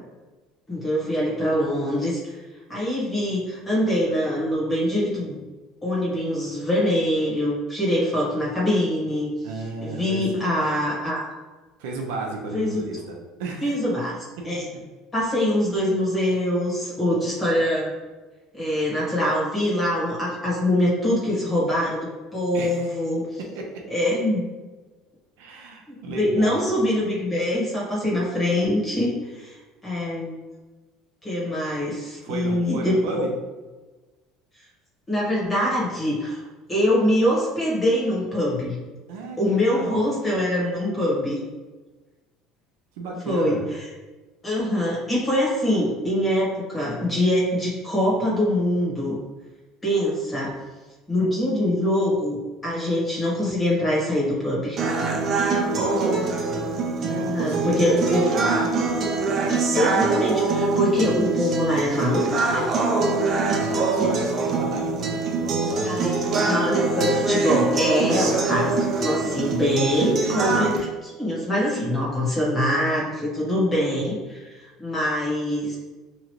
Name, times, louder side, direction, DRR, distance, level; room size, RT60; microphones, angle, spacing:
voice 1, 0.7-2.4 2.7-5.4 5.8-9.3 9.8-11.2 12.5-12.8 13.6-14.2 14.4-14.6 15.1-17.9 18.5-23.4 23.9-24.4 25.9-30.3 31.2-33.2 35.1-36.4 36.7-38.8 39.4-41.4 43.2-43.6 44.4-49.2 49.8-50.6 51.1-54.8 57.1-58.2 59.7-62.2 62.5-62.7 65.8-75.8, left 1 dB, 15° left, -6 dB, 1.2 m, -24 dB
voice 2, 9.4-10.3 11.8-13.7 14.4-14.5 22.5-23.0 23.4-23.8 25.4-26.6 32.2-33.3 39.1-40.0 43.0-43.7 55.3-55.9 57.0-58.8 59.4-59.5 63.5-66.1, right 3 dB, 90° right, 1 dB, 0.5 m, -33 dB
sound 1, 54.8-70.8, right 3 dB, 40° right, 0.5 m, -24 dB
3.0 x 2.5 x 3.0 m, 1.2 s
cardioid pair, 130°, 0 cm